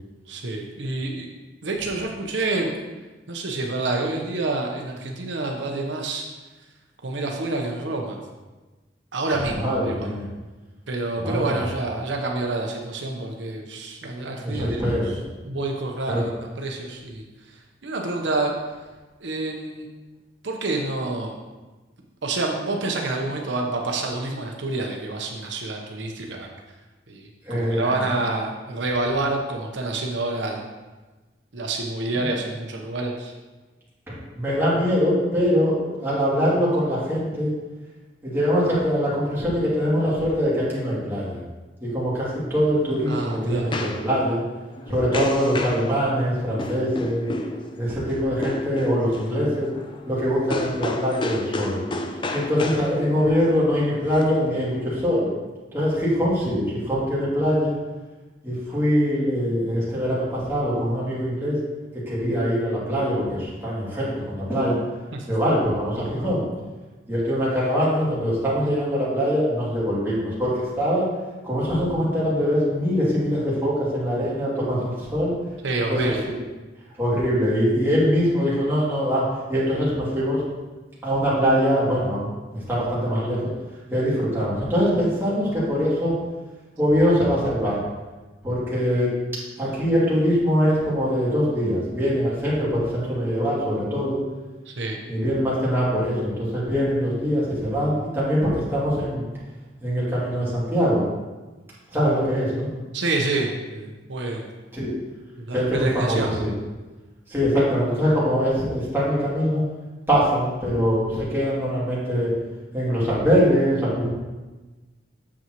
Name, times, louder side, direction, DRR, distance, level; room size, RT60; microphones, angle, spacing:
voice 1, 0.3-1.3 1.6-2.7 3.3-6.2 7.0-8.2 9.1-10.1 10.9-17.6 17.8-18.5 19.2-19.9 20.4-21.3 22.2-26.5 27.1-30.6 31.5-33.3 43.1-43.8 65.1-65.3 75.6-76.2 94.7-95.0 102.9-104.5 105.4-106.5, right 2 dB, 90° right, 1 dB, 1.0 m, -28 dB
voice 2, 9.5-10.2 11.2-11.5 14.4-15.1 16.1-16.2 27.5-27.9 32.1-32.2 34.1-37.5 38.2-41.4 41.8-44.4 44.9-47.3 47.8-49.7 50.1-51.8 52.3-55.3 55.7-57.7 58.4-61.6 62.1-64.8 65.3-66.4 67.1-71.1 71.4-75.3 75.9-76.0 76.3-76.4 77.0-80.4 81.0-83.4 83.9-86.1 86.8-87.8 88.4-89.1 89.6-94.2 95.1-99.2 99.8-101.0 101.9-102.7 104.7-104.9 105.5-106.5 107.3-109.6 110.1-112.3 112.7-114.1, equal, 15° right, -9 dB, 2.6 m, -23 dB
sound 1, 42.5-55.0, left 2 dB, 25° left, 0.4 m, -33 dB
8.6 x 7.1 x 3.1 m, 1.2 s
head